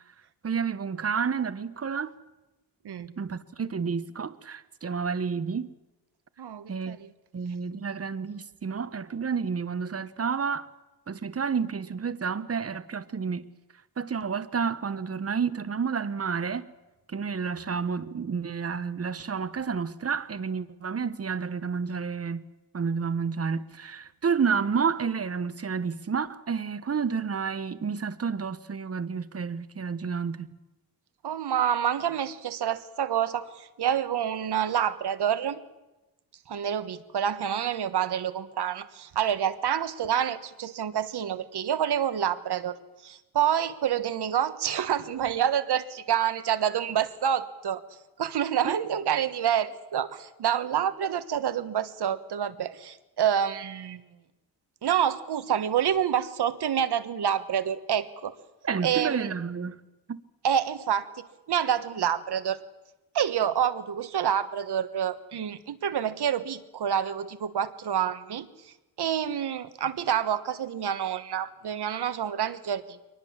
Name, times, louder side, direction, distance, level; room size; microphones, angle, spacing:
voice 1, 0.4-2.1 3.2-5.7 6.7-7.0 7.3-10.7 11.1-13.5 14.0-16.7 17.1-22.4 22.7-30.5 48.6-48.7 58.6-59.8 60.1-60.2, right 6 dB, 35° right, 1.1 m, -30 dB
voice 2, 6.4-7.1 31.2-35.6 36.5-42.8 43.0-47.8 48.2-54.0 54.8-58.4 58.8-59.3 60.4-62.6 63.1-73.0, right 9 dB, 70° right, 1.4 m, -28 dB
23.0 x 19.5 x 7.3 m
cardioid pair, 105°, 42 cm